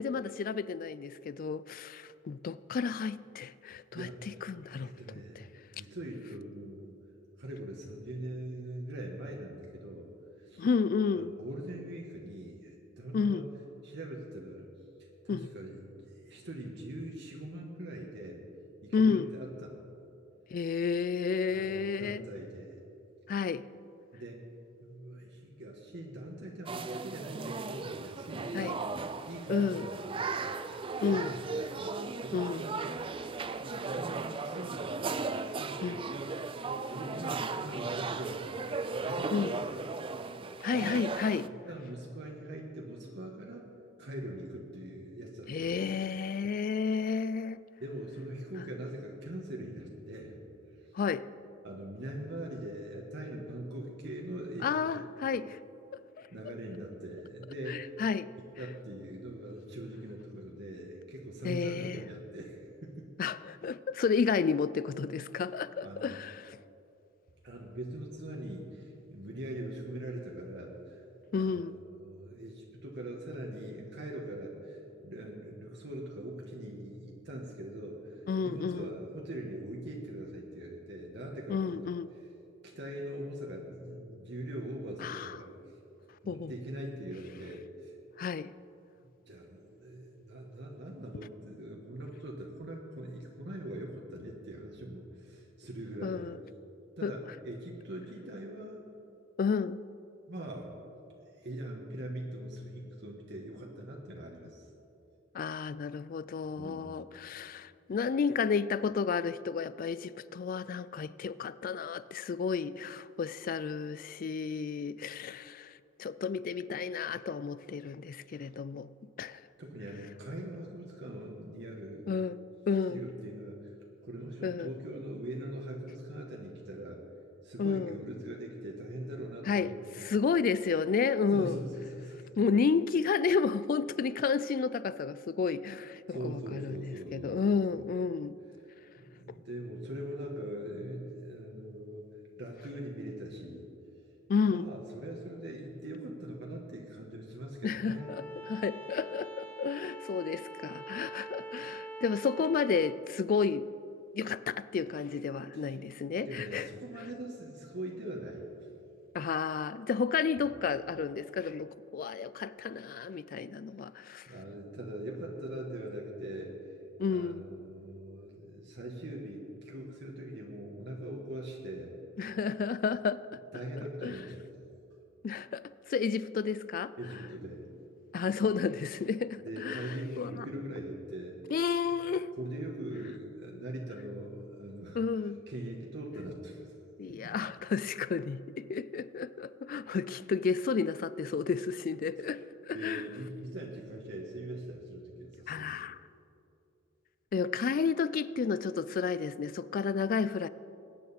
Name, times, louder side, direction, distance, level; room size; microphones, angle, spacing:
voice 1, 0.0-4.1 4.4-4.9 10.6-11.3 13.1-13.5 15.3-15.5 18.9-19.3 20.5-22.2 23.3-23.7 28.5-28.7 29.5-29.9 31.0-31.3 32.3-32.6 35.8-36.0 39.3-39.5 40.6-41.5 45.5-47.6 50.9-51.3 54.6-55.6 55.9-56.3 57.7-58.3 61.4-62.0 63.2-66.6 71.3-71.7 78.3-78.9 81.5-82.1 85.0-85.4 86.3-86.5 88.2-88.5 96.0-96.4 97.0-97.1 99.4-99.8 105.3-115.7 116.0-118.9 119.2-119.4 122.1-122.4 122.7-123.0 124.4-124.7 127.6-127.9 129.5-129.7 130.0-131.6 132.4-138.3 144.3-144.7 147.6-153.7 154.1-156.7 159.1-164.3 167.0-167.4 172.2-173.4 174.0-174.1 175.2-176.9 178.1-180.4 181.5-182.3 185.0-185.4 187.0-193.0 195.5-196.0 197.3-200.5, left 5 dB, 45° left, 0.3 m, -31 dB
voice 2, 3.9-4.3 4.7-5.4 5.7-6.9 7.4-10.1 10.4-10.7 11.1-13.5 13.8-14.7 15.0-18.4 18.8-19.8 21.5-22.8 24.1-24.5 24.8-28.9 29.3-30.8 31.0-31.7 32.1-32.9 33.6-35.2 35.6-36.0 36.9-38.6 39.0-39.8 40.7-41.0 41.7-43.7 44.0-46.0 47.8-50.4 50.7-50.9 51.6-55.0 55.3-55.5 56.3-57.9 58.6-63.1 65.8-66.2 67.4-71.1 71.3-74.8 75.0-81.8 82.6-85.5 86.2-88.0 89.0-96.3 97.0-98.8 100.3-100.7 101.3-104.7 106.6-106.9 118.1-118.4 119.6-122.1 122.9-123.7 124.0-127.0 127.4-130.1 131.3-132.2 136.1-137.8 139.0-142.1 142.4-143.7 144.5-148.2 155.5-155.8 156.2-158.7 164.3-166.6 167.1-171.9 173.5-174.4 177.0-177.6 179.4-181.4 182.3-185.0 185.5-186.6 187.1-187.4 192.7-195.8, right 1 dB, 60° right, 1.4 m, -42 dB
sound 1, 26.7-41.5, right 4 dB, 25° right, 0.4 m, -36 dB
Bowed string instrument, 148.0-153.0, right 1 dB, 10° left, 0.7 m, -44 dB
21.0 x 9.3 x 4.2 m
head